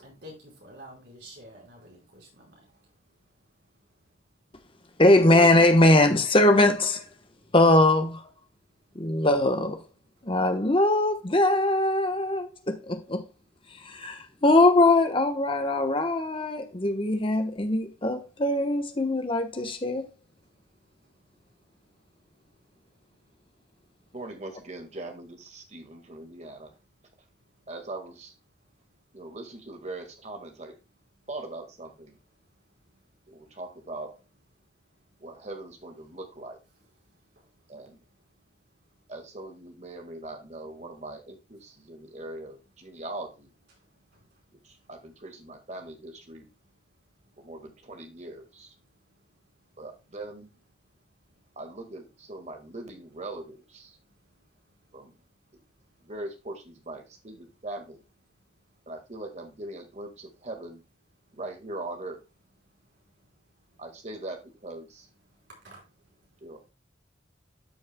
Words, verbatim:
And thank you for allowing me to share, and I relinquish my mic. Amen, amen. Servants of love. I love that. All right, all right, all right. Do we have any others who would like to share? Morning once again, Jasmine. This is Stephen from Indiana. As I was, you know, listening to the various comments, I thought about something. We'll talk about what heaven is going to look like. And as some of you may or may not know, one of my interests is in the area of genealogy, which I've been tracing my family history for more than twenty years. But then I look at some of my living relatives from various portions of my extended family, and I feel like I'm getting a glimpse of heaven right here on earth. I say that because, you know,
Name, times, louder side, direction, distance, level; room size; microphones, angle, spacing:
voice 1, 0.0-2.8 44.1-44.2 65.5-65.8, equal, 60° right, 4.6 m, -49 dB
voice 2, 5.0-7.0 7.5-8.2 8.9-9.8 10.2-13.2 13.8-20.1, left 2 dB, 30° left, 1.1 m, -21 dB
voice 3, 24.1-26.7 27.7-28.3 29.1-30.8 31.3-32.2 33.3-34.2 35.2-36.6 37.7-38.0 39.1-43.5 44.6-46.5 47.4-48.7 49.8-50.5 51.6-54.0 54.9-55.2 56.0-58.0 58.9-60.8 61.3-62.2 63.8-65.1 66.4-66.7, right 2 dB, 35° right, 1.8 m, -41 dB
12.5 x 6.4 x 2.3 m
head